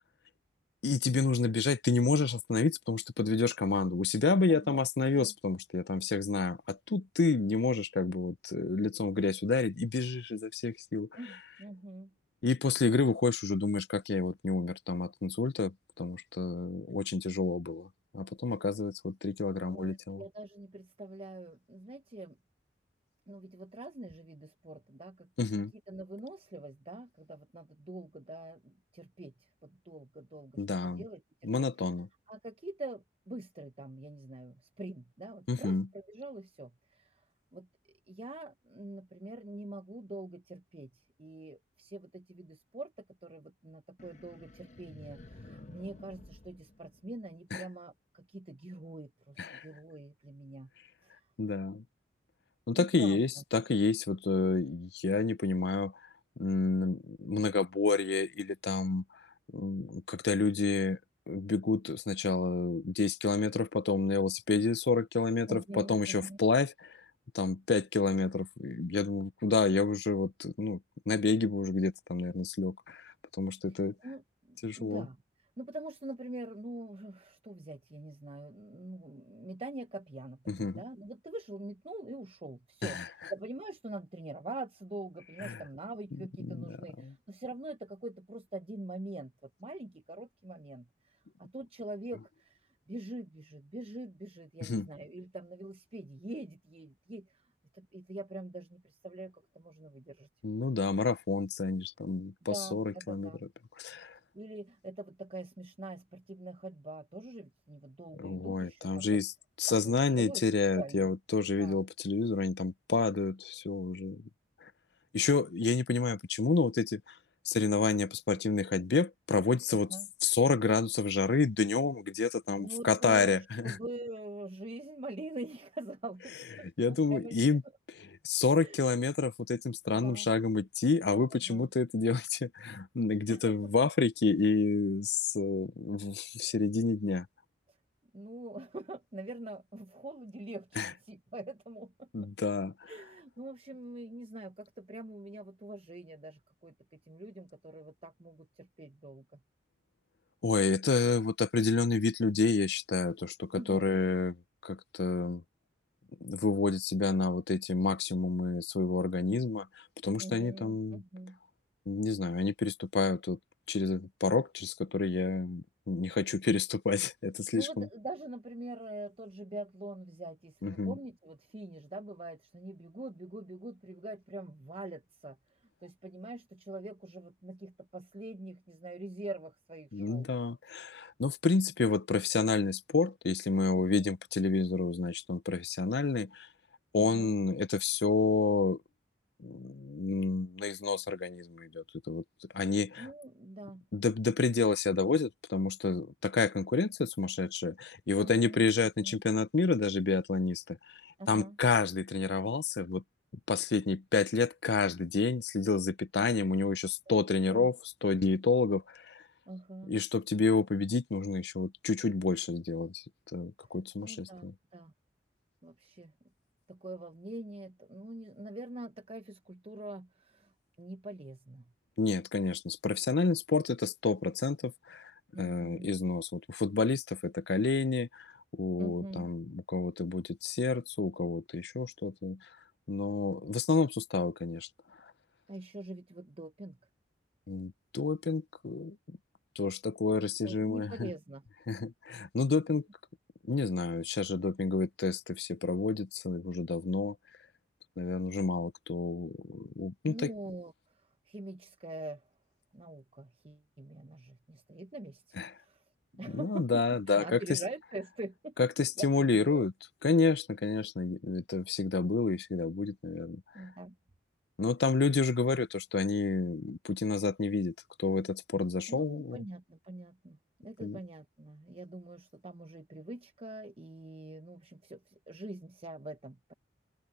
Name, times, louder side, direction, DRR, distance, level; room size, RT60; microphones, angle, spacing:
voice 1, 0.8-11.1 12.4-17.9 18.1-20.2 25.4-25.7 30.6-31.0 31.4-32.1 35.5-35.9 47.5-47.6 49.4-49.7 51.4-51.8 52.7-55.9 56.4-59.2 59.5-61.0 61.3-66.9 67.3-70.8 71.1-73.9 74.6-75.1 80.5-80.8 82.8-83.1 85.4-85.6 86.5-86.8 87.0-87.1 94.6-94.9 100.4-103.3 103.8-104.2 108.2-109.3 109.6-114.2 114.6-114.7 115.1-117.1 117.5-120.0 120.2-123.8 126.8-127.6 128.0-137.3 140.8-140.9 142.1-142.9 150.4-154.4 154.6-155.4 156.2-159.7 160.0-161.0 161.9-163.4 163.7-167.9 170.6-170.9 179.9-186.5 186.9-188.8 189.4-192.2 192.5-193.1 193.9-203.0 203.5-209.2 209.9-213.0 213.3-214.5 222.0-225.1 225.4-232.4 232.9-234.7 237.5-239.0 239.6-241.1 241.7-242.9 243.5-247.2 248.0-250.3 255.4-255.5 256.3-257.6 258.6-259.7 260.0-263.7 264.6-267.7 268.0-269.4 270.8-271.0, left 4 dB, 65° left, 0.5 m, -29 dB
voice 2, 11.2-12.1 19.6-22.4 23.3-25.3 25.6-31.7 32.3-37.2 37.5-37.7 38.1-42.9 43.2-50.7 51.0-51.2 52.7-53.4 65.5-66.4 74.0-75.2 75.6-97.4 97.7-100.3 102.5-103.4 104.3-109.2 109.7-110.5 110.8-111.1 111.6-111.8 119.7-120.1 122.6-123.4 123.6-127.4 128.6-128.9 129.9-130.3 131.1-131.7 133.3-133.7 138.1-142.3 142.9-149.4 153.5-154.0 160.2-161.4 167.5-175.4 175.8-180.3 187.0-187.3 193.0-193.8 198.2-198.6 199.0-199.2 201.2-201.6 207.5-207.7 209.5-210.0 213.6-213.7 214.0-214.9 215.6-216.1 216.7-220.5 220.8-221.7 225.3-225.9 228.8-229.3 235.5-236.8 240.4-241.4 250.0-250.7 251.2-252.2 252.7-255.8 256.1-258.5 259.0-259.6 263.5-264.0 268.9-270.4 270.6-276.5, right 2 dB, 35° right, 0.8 m, -44 dB
sound 1, 44.0-47.5, left 2 dB, 40° left, 0.9 m, -52 dB
open air
head